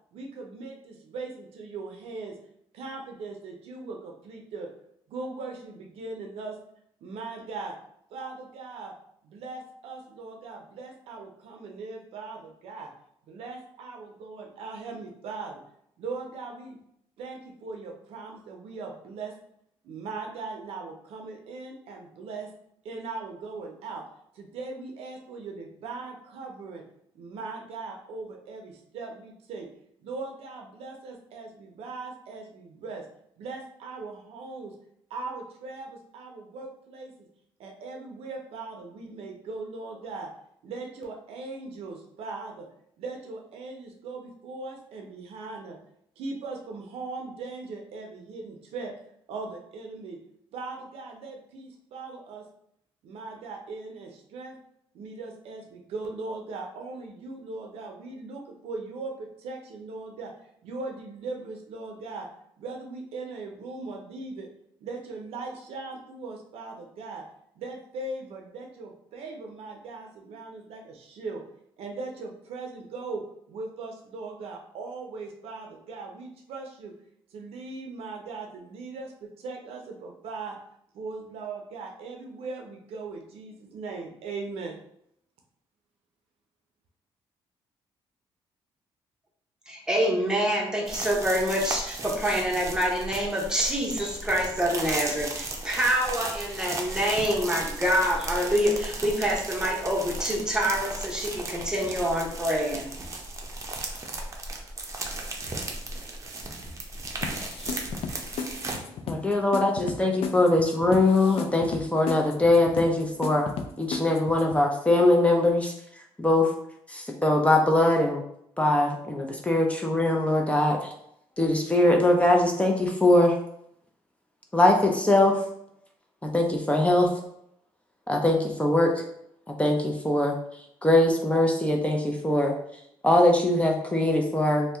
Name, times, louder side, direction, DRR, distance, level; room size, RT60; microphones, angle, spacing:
voice 1, 0.1-2.4 2.7-4.7 5.1-6.6 7.0-7.7 8.1-8.9 9.2-12.9 13.3-15.6 16.0-16.8 17.2-19.3 19.8-22.5 22.8-24.0 24.3-26.8 27.1-29.7 30.0-33.1 33.4-34.7 35.1-37.3 37.6-40.3 40.6-42.7 43.0-45.8 46.2-48.9 49.3-50.2 50.5-52.4 53.0-54.6 54.9-60.3 60.6-62.3 62.6-64.5 64.8-67.2 67.6-71.4 71.8-73.2 73.5-76.9 77.3-80.6 80.9-84.8, right 3 dB, 80° right, 2 dB, 0.6 m, -39 dB
voice 2, 89.7-102.9, equal, 5° right, -2 dB, 0.9 m, -26 dB
Tea Bag, 90.9-108.8, right 2 dB, 30° right, 0.6 m, -36 dB
sound 1, 107.2-114.6, left 5 dB, 70° left, 0.3 m, -36 dB
voice 3, 109.1-113.5 113.8-115.7 116.2-116.5 116.9-118.2 118.6-120.9 121.4-123.4 124.5-125.4 126.2-127.1 128.1-128.9 129.5-130.4 130.8-132.5 133.0-134.8, left 1 dB, 15° left, 1 dB, 0.5 m, -22 dB
2.7 x 2.1 x 3.4 m, 0.72 s
cardioid pair, 80°, 10 cm